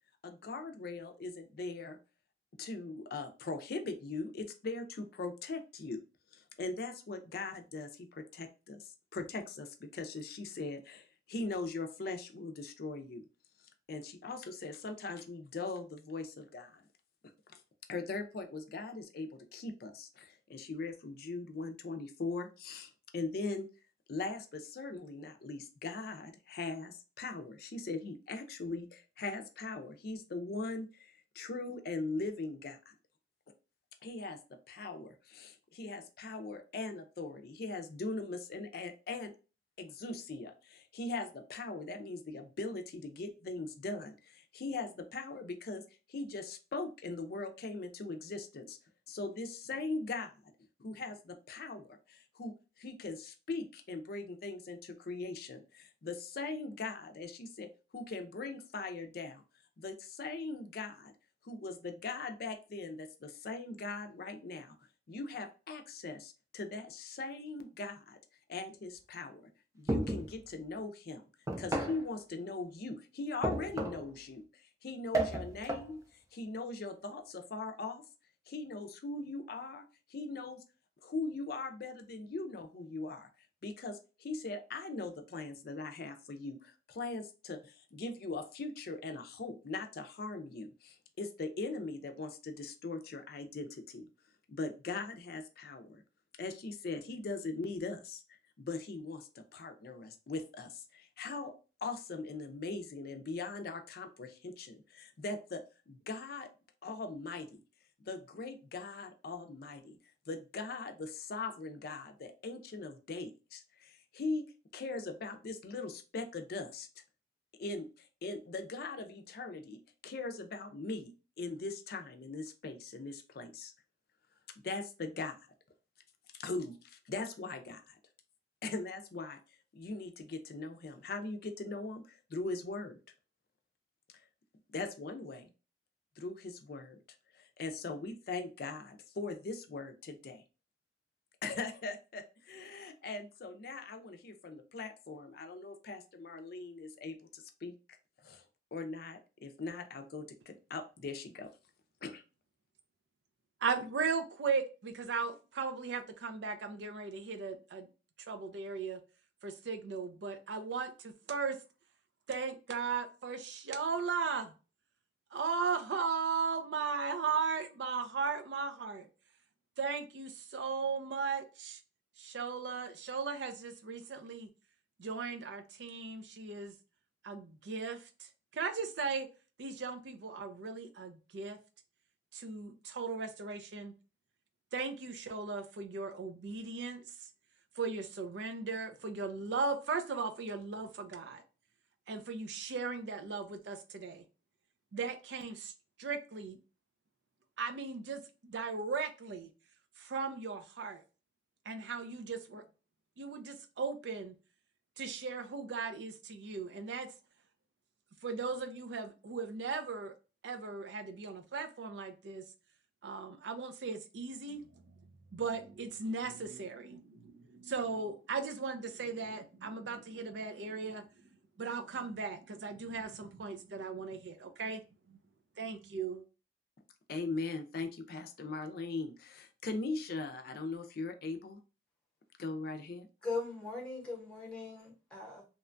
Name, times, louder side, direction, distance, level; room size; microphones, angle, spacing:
voice 1, 0.2-2.0 2.6-6.0 6.3-13.2 13.9-16.8 17.9-23.7 24.1-32.9 34.0-34.4 34.7-39.3 39.8-45.8 46.1-48.8 49.1-50.5 50.8-59.4 59.8-61.1 61.4-64.8 65.1-68.2 68.5-69.5 69.7-71.2 71.6-76.0 76.3-78.0 78.5-80.6 81.0-83.3 83.6-94.1 94.5-96.0 96.4-98.2 98.6-101.5 101.8-106.5 106.8-107.6 108.0-110.0 110.3-114.4 114.7-116.9 117.6-121.1 121.4-123.7 124.6-125.4 126.4-128.0 128.6-129.4 129.7-133.0 134.7-135.5 136.2-137.0 137.3-140.4 141.4-148.0 148.2-148.5 148.7-151.5 152.0-152.2 227.1-231.6 232.4-233.1, left 3 dB, 55° left, 0.4 m, -40 dB
sound 1, 69.9-70.3 71.5-72.1 73.4-74.1 75.1-75.9, right 2 dB, 20° right, 0.4 m, -33 dB
voice 2, 153.6-157.9 158.3-159.0 159.4-161.6 162.3-164.5 165.3-169.1 169.8-171.8 172.2-174.5 175.0-176.7 177.2-178.3 178.5-179.3 179.6-181.6 182.3-183.9 184.7-187.0 187.8-191.4 192.1-194.2 194.9-195.7 196.0-196.6 197.6-199.5 200.0-201.0 201.7-202.6 203.2-204.3 205.0-207.1 208.2-210.1 210.4-212.4 213.0-214.9 215.3-221.1 221.6-224.8 225.1-225.2 225.6-226.2, right 5 dB, 80° right, 0.5 m, -37 dB
voice 3, 233.2-235.4, left 3 dB, 5° left, 0.8 m, -39 dB
2.9 x 2.2 x 2.5 m
head